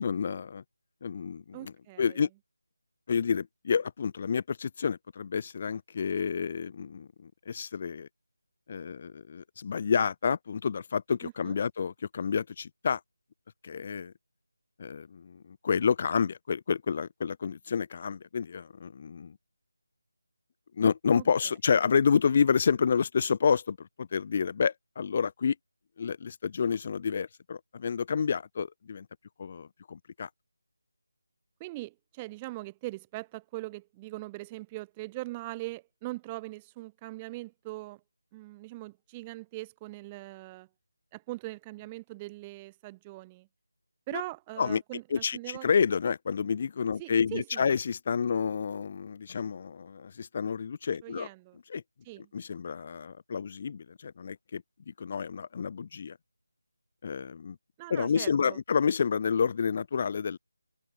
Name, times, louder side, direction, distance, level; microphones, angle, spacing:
voice 1, 0.0-0.6 1.0-1.7 2.0-2.3 3.1-8.1 8.7-13.0 13.6-14.1 14.8-19.4 20.8-25.5 26.0-29.1 29.4-30.3 44.1-44.2 44.6-44.8 45.1-51.3 51.7-51.8 52.3-56.2 57.0-57.6 57.9-60.4, left 6 dB, 35° left, 1.0 m, -29 dB
voice 2, 1.5-2.2 11.2-11.6 21.1-21.3 31.6-38.0 38.3-40.7 41.1-43.5 44.1-45.7 47.0-47.7 51.0-51.6 52.0-52.3 57.8-58.6, right 20 dB, 15° right, 1.7 m, -41 dB
figure-of-eight pair, 160°, 0 cm